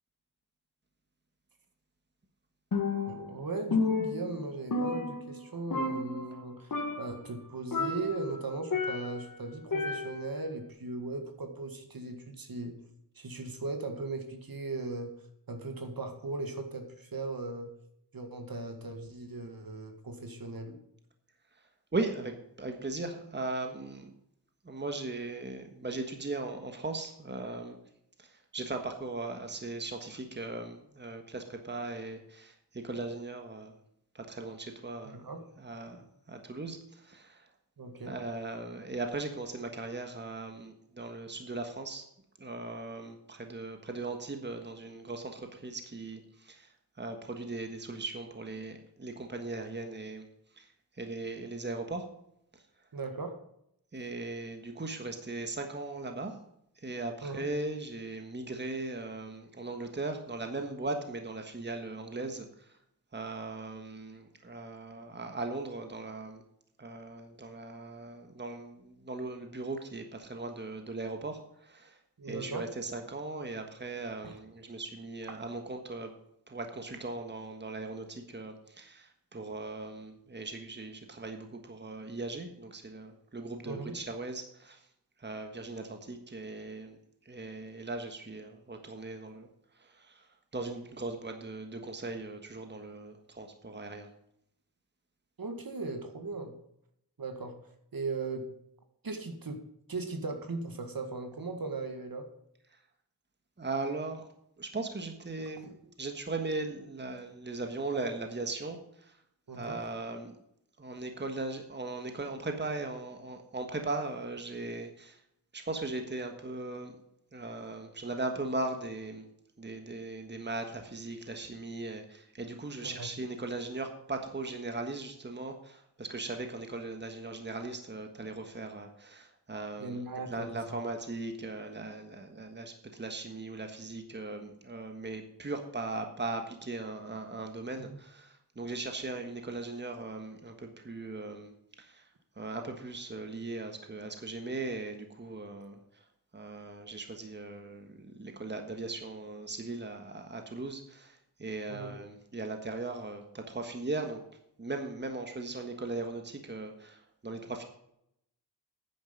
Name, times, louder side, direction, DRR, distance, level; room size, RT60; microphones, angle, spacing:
Percussion, 2.7-3.4 3.7-5.5 5.7-6.4 6.7-7.2 7.7-9.3 9.7-10.4, left 3 dB, 50° left, 1.7 m, -32 dB
voice 1, 3.1-12.8 13.2-15.1 15.5-17.7 18.1-20.8 35.1-35.4 37.8-38.2 52.9-53.4 57.2-57.4 72.2-72.7 74.2-74.3 83.7-84.0 95.4-96.5 97.2-97.6 97.9-98.5 99.0-99.6 99.9-102.3 109.5-109.8 122.8-123.1 129.8-130.8 137.8-138.0 151.7-151.9, right 3 dB, 60° right, 5 dB, 1.9 m, -38 dB
voice 2, 21.5-24.1 24.6-27.8 28.2-33.7 34.1-35.2 35.6-37.5 38.0-42.0 42.4-50.3 50.5-52.1 52.5-52.6 53.9-56.4 56.7-62.8 63.1-66.4 66.8-76.1 76.5-84.9 85.2-94.1 102.7-102.8 103.6-104.3 104.6-109.2 109.5-110.4 110.8-115.2 115.5-117.0 117.3-119.3 119.6-146.0 146.3-154.2 154.6-157.6, right 2 dB, 25° right, 5 dB, 1.5 m, -39 dB
10.0 x 9.4 x 5.2 m, 0.74 s
wide cardioid pair, 100°, 40 cm